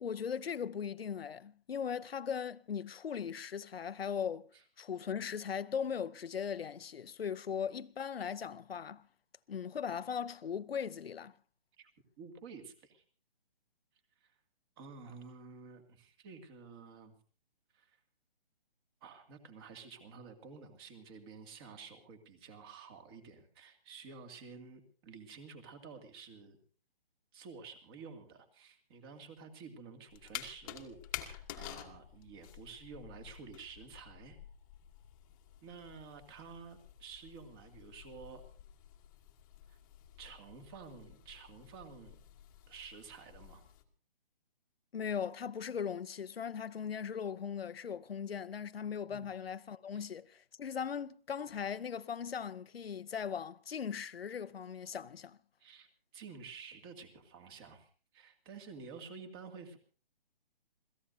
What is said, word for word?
我觉得这个不一定哎，因为它跟你处理食材还有储存食材都没有直接的联系，所以说一般来讲的话，嗯，会把它放到储物柜子里啦。物柜子里。嗯，这个啊，那可能还是从它的功能性这边下手会比较好一点，需要先理清楚它到底是做什么用的。你刚刚说它既不能储存食物，啊、也不是用来处理食材，那它是用来，比如说盛放盛放食材的吗？没有，它不是个容器，虽然它中间是镂空的，是有空间，但是它没有办法用来放东西。其实咱们刚才那个方向，你可以再往进食这个方面想一想。进食的这个方向，但是你又说一般会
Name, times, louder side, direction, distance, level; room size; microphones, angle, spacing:
voice 1, 0.0-4.5 4.8-9.0 9.5-11.3 44.9-55.4, left 7 dB, 90° left, 0.8 m, -39 dB
voice 2, 12.2-13.0 14.2-14.3 14.8-17.1 17.7-18.0 19.0-26.6 27.3-34.4 35.6-38.4 39.7-39.8 40.2-42.2 42.7-43.6 49.1-49.2 49.9-50.1 55.6-55.9 56.1-59.8, right 5 dB, 25° right, 2.3 m, -51 dB
sound 1, 30.1-43.8, left 12 dB, 20° left, 1.3 m, -50 dB
27.5 x 17.5 x 2.7 m
hypercardioid pair, 155°, 29 cm